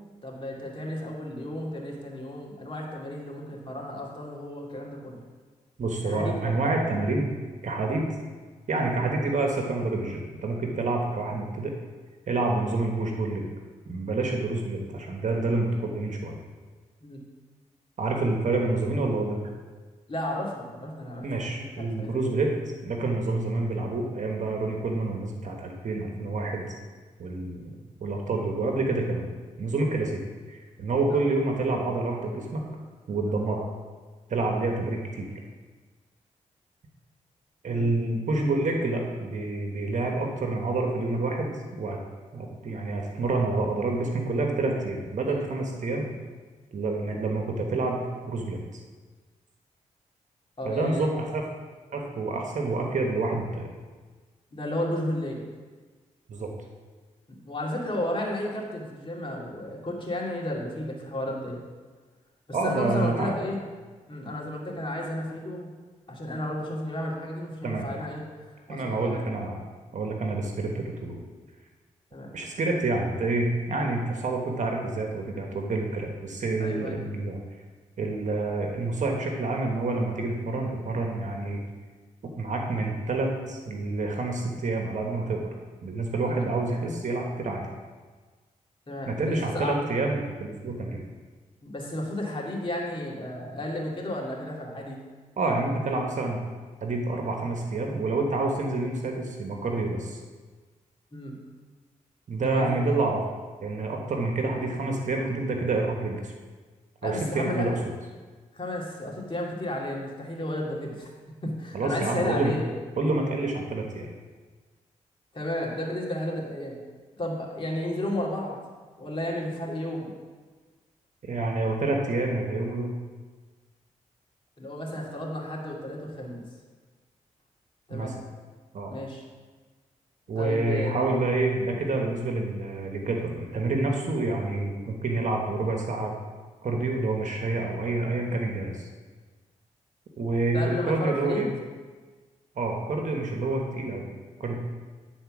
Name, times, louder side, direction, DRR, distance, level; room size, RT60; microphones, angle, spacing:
voice 1, 0.2-5.2 6.0-6.5 17.0-17.2 20.1-22.4 31.1-31.2 37.7-37.9 50.6-51.2 54.5-55.4 57.3-61.6 62.5-63.6 64.1-65.7 66.1-69.5 72.1-72.3 76.6-77.1 86.3-86.5 88.9-89.8 91.6-95.0 101.1-101.4 102.4-102.9 107.0-107.8 108.5-111.1 111.4-112.7 115.3-116.8 117.2-118.6 119.0-120.1 124.6-126.4 127.9-128.1 128.9-129.2 130.4-131.0 140.5-141.5, left 1 dB, 40° left, -2 dB, 2.4 m, -33 dB
voice 2, 5.8-7.3 7.6-8.1 8.7-11.7 12.3-13.5 13.9-16.4 18.0-19.4 21.2-22.5 22.8-26.6 27.2-29.3 29.6-30.2 30.5-32.6 33.1-33.7 34.3-35.3 37.6-42.0 42.3-46.1 46.7-48.6 50.6-51.4 51.9-53.7 56.3-56.5 62.5-63.3 67.6-67.9 68.7-69.6 69.9-71.2 72.3-77.4 78.0-81.6 82.4-85.5 85.8-87.7 89.1-91.1 95.4-96.4 96.8-100.2 102.3-103.2 103.6-106.3 107.0-107.8 111.7-112.5 113.0-114.1 121.2-123.0 127.9-128.1 128.7-128.9 130.3-136.1 136.6-138.9 140.2-141.5 142.5-144.1 144.4-144.6, right 2 dB, 65° right, 1 dB, 1.3 m, -28 dB
10.0 x 4.4 x 6.1 m, 1.4 s
cardioid pair, 60°, 14 cm